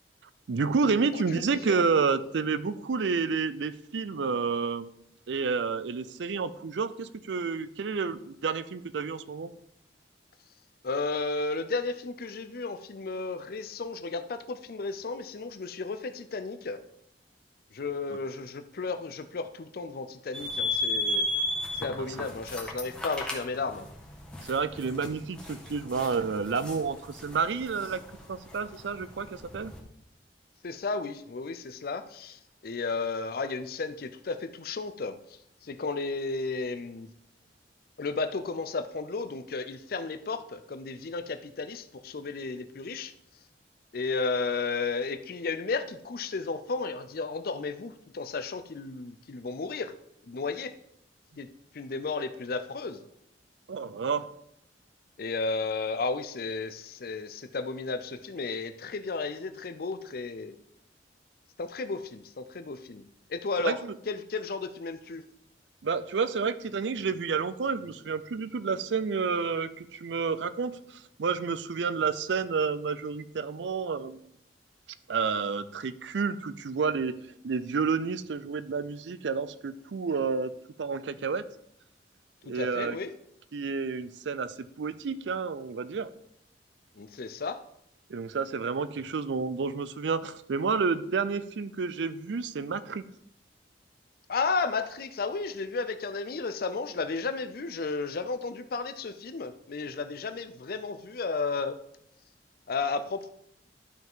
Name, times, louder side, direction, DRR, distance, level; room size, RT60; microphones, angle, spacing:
voice 1, 0.5-4.9 5.3-9.5 22.0-22.3 24.4-28.0 28.3-29.7 53.7-54.3 63.6-63.9 65.8-74.2 75.1-77.2 77.4-80.5 80.8-81.4 82.4-83.0 83.5-86.1 88.1-93.0, right 5 dB, 80° right, 14 dB, 0.5 m, -30 dB
voice 2, 1.1-1.8 10.8-16.8 17.7-21.3 21.7-23.9 30.6-37.1 38.0-43.1 43.9-49.9 50.3-50.7 51.4-51.5 51.7-53.1 55.2-60.5 61.6-63.0 63.3-65.2 82.5-83.1 87.0-87.6 94.3-101.8 102.7-103.3, left 4 dB, 55° left, 9 dB, 0.5 m, -33 dB
sound 1, 20.3-29.8, left 2 dB, 5° left, 1.3 m, -35 dB
11.5 x 5.8 x 3.6 m, 0.74 s
head